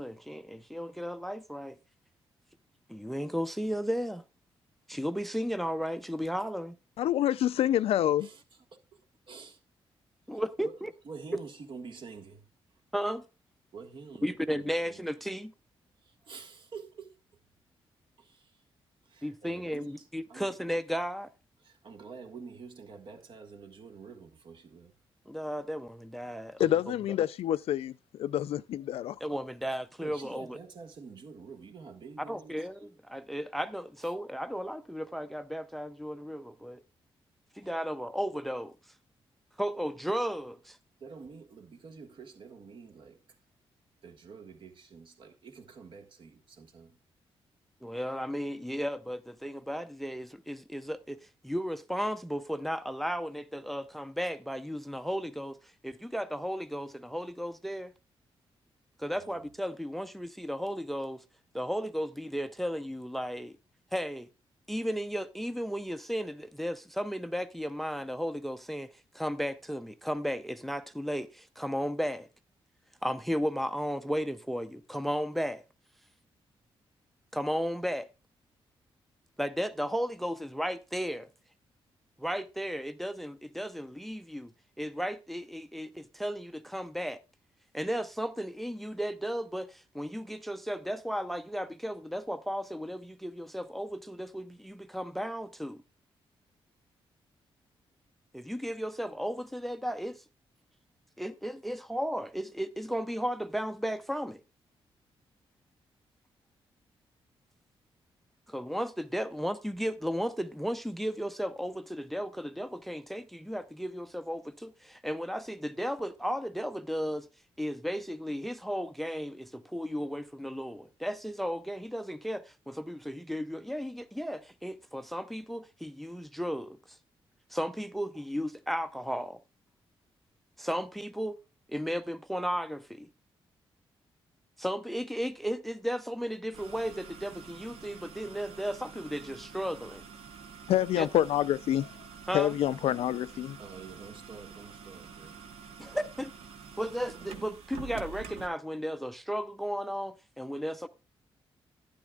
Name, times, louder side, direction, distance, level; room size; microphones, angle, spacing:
voice 1, 0.0-1.8 2.9-4.2 4.9-6.8 10.3-10.9 12.9-13.2 14.2-15.5 19.2-21.3 25.3-26.7 29.2-30.5 32.3-36.8 37.6-38.7 39.6-40.8 47.8-55.6 55.8-57.9 59.0-61.2 61.5-63.5 63.9-64.3 64.7-68.9 69.1-72.3 73.0-75.6 77.3-78.1 79.4-81.3 82.2-87.2 87.7-95.8 98.3-100.2 101.2-104.4 108.5-117.3 117.6-127.0 127.5-129.4 130.6-131.4 131.7-133.1 134.6-140.0 141.0-141.1 142.3-142.5 145.8-146.3 146.8-150.9, equal, ahead, 0.5 m, -34 dB
voice 2, 7.0-8.3 26.6-29.2 140.7-142.1 142.3-143.6, left 12 dB, 85° left, 0.4 m, -27 dB
voice 3, 8.9-9.6 10.3-10.8 11.0-12.8 13.7-15.1 16.0-17.2 18.2-18.6 19.0-20.6 21.6-25.0 30.0-32.7 34.0-34.1 37.6-37.8 41.0-43.4 44.0-47.0 59.1-59.4 143.6-145.5, right 5 dB, 55° right, 1.6 m, -48 dB
sound 1, 136.5-148.5, right 6 dB, 80° right, 1.3 m, -47 dB
12.0 x 10.0 x 2.3 m
cardioid pair, 125°, 10 cm